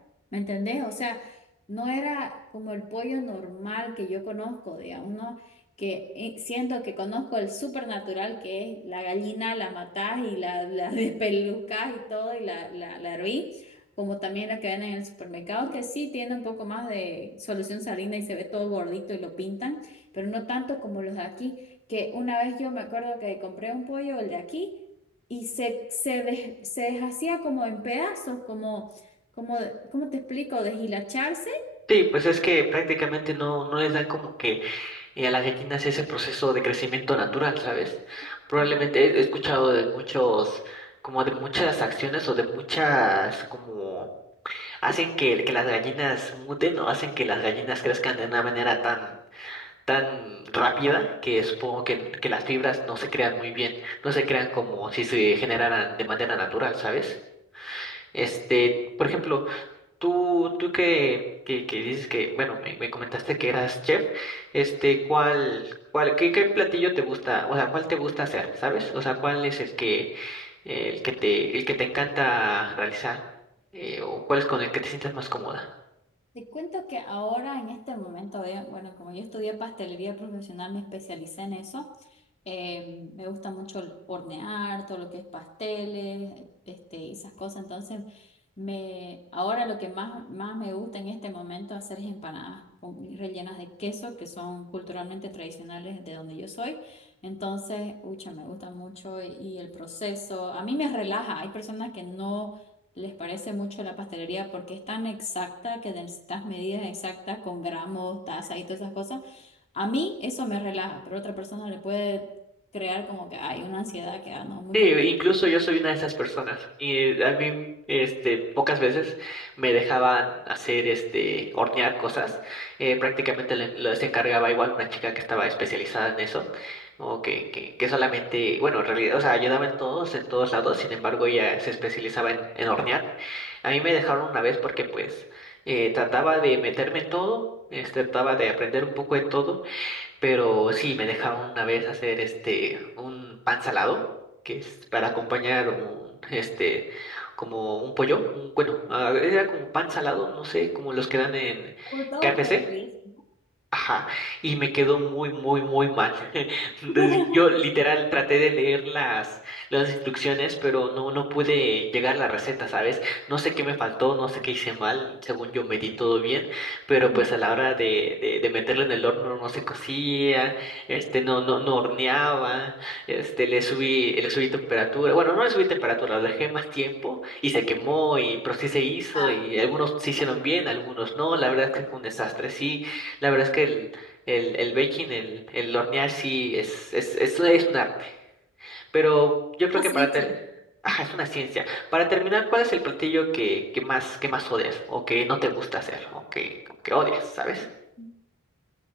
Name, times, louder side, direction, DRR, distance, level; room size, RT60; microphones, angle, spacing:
voice 1, 0.3-1.4 1.7-5.3 5.8-21.6 21.9-24.7 25.3-28.9 29.4-31.6 38.6-38.8 76.3-81.9 82.5-88.1 88.6-102.5 103.0-112.3 112.7-115.0 151.9-152.9 156.9-157.4 167.1-167.2 179.1-179.4 189.7-190.3 197.6-197.7 198.0-198.1, left 1 dB, 30° left, 3 dB, 2.7 m, -32 dB
voice 2, 31.9-44.1 44.4-57.2 57.5-58.7 59.0-59.6 60.0-73.2 73.7-75.7 114.7-137.4 137.7-144.0 144.5-151.9 152.2-152.6 153.7-188.2 188.6-189.3 189.6-190.3 190.8-196.5 196.8-197.7, right 1 dB, ahead, 3 dB, 3.6 m, -25 dB
21.5 x 17.0 x 7.7 m, 0.81 s
head